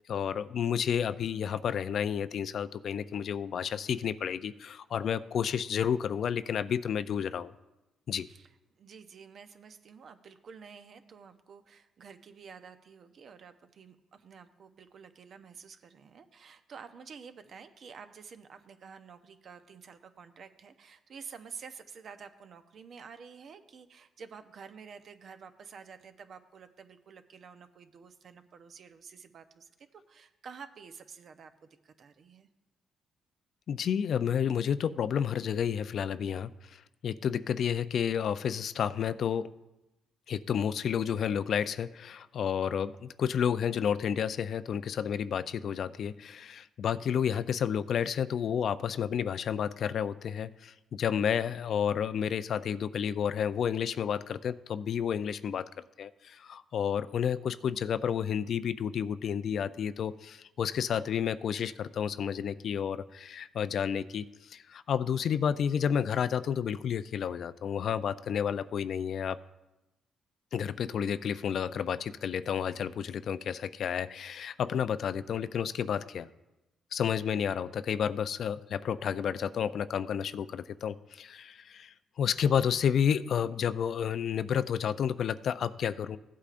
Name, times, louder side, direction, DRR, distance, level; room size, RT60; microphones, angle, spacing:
voice 1, 0.1-7.5 8.1-8.3 33.7-39.5 40.3-55.7 56.0-69.4 70.5-76.3 76.9-86.2, left 8 dB, 60° left, 14 dB, 0.4 m, -31 dB
voice 2, 8.8-32.5, right 6 dB, 55° right, 9 dB, 0.7 m, -50 dB
16.0 x 8.4 x 2.5 m, 0.98 s
cardioid pair, 90°, 0 cm